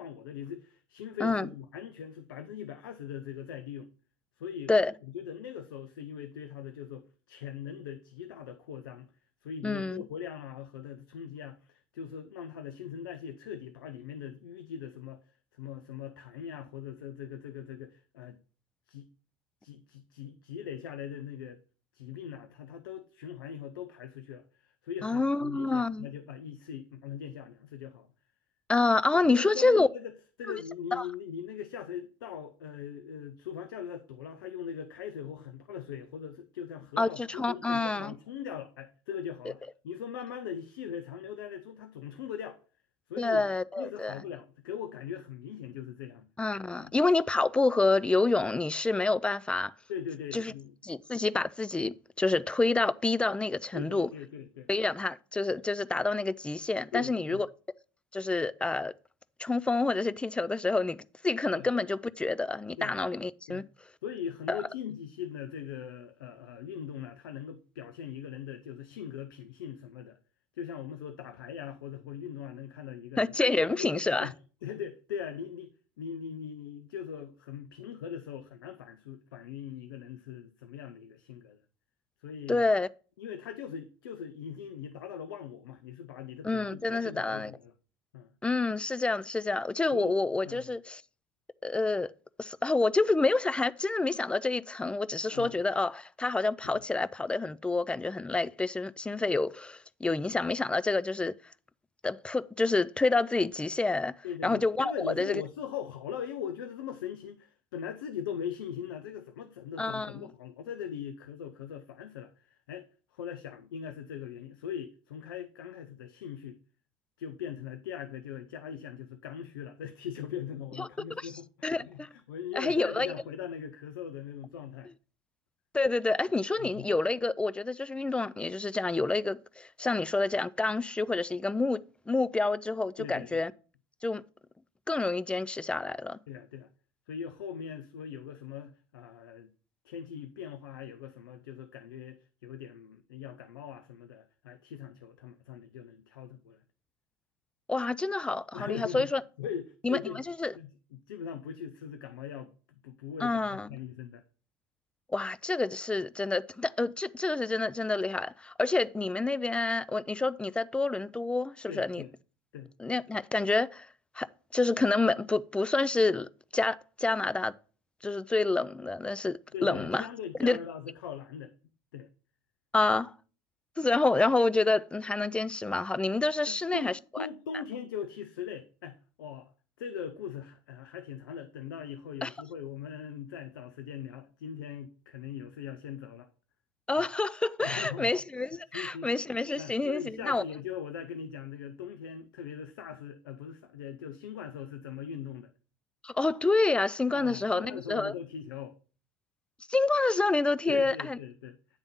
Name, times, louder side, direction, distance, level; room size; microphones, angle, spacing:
voice 1, 0.0-3.9 4.4-4.8 5.0-9.1 9.4-15.2 15.6-18.4 18.9-19.1 19.6-21.6 21.9-28.1 29.1-30.1 30.4-42.6 43.1-43.5 43.8-46.3 46.8-47.0 49.9-50.7 53.7-54.7 56.9-57.5 61.5-61.7 62.8-63.0 63.5-63.7 64.0-70.2 70.5-73.3 73.6-74.3 74.6-75.7 76.0-81.6 82.2-82.7 83.2-87.7 88.1-88.3 89.9-90.1 90.4-90.7 95.3-95.6 96.6-96.8 104.2-112.9 113.1-116.6 117.2-124.9 126.6-126.9 133.0-133.5 136.3-136.7 137.1-139.5 139.8-146.6 148.5-149.1 149.4-150.2 150.5-152.5 152.8-154.2 161.7-162.1 162.5-162.7 169.5-171.5 171.9-172.1 176.5-179.5 179.8-186.3 187.0-187.1 187.6-188.2 188.7-189.1 189.5-195.5 197.1-198.8 200.7-201.6, left 8 dB, 75° left, 0.5 m, -40 dB
voice 2, 9.6-10.0 25.0-26.1 28.7-29.9 37.0-38.1 43.2-44.1 46.4-49.7 50.3-50.5 50.8-54.1 54.7-57.5 58.1-58.9 59.4-63.6 64.5-64.6 73.2-74.3 82.5-82.9 86.4-87.5 88.4-91.0 91.6-92.1 92.4-101.4 102.0-104.1 104.4-105.4 109.8-110.2 120.8-120.9 121.6-122.1 122.5-123.1 125.7-133.5 134.0-134.2 134.9-136.2 147.7-149.2 149.8-150.0 150.4-150.5 153.2-153.7 155.1-162.0 162.8-163.9 164.2-164.3 164.5-167.5 168.0-170.1 170.4-170.6 172.7-173.1 173.8-176.9 182.2-182.3 186.9-190.4 196.0-198.1 199.7-201.2, left 3 dB, 10° left, 0.4 m, -28 dB
9.6 x 3.5 x 5.4 m
hypercardioid pair, 70°, 11 cm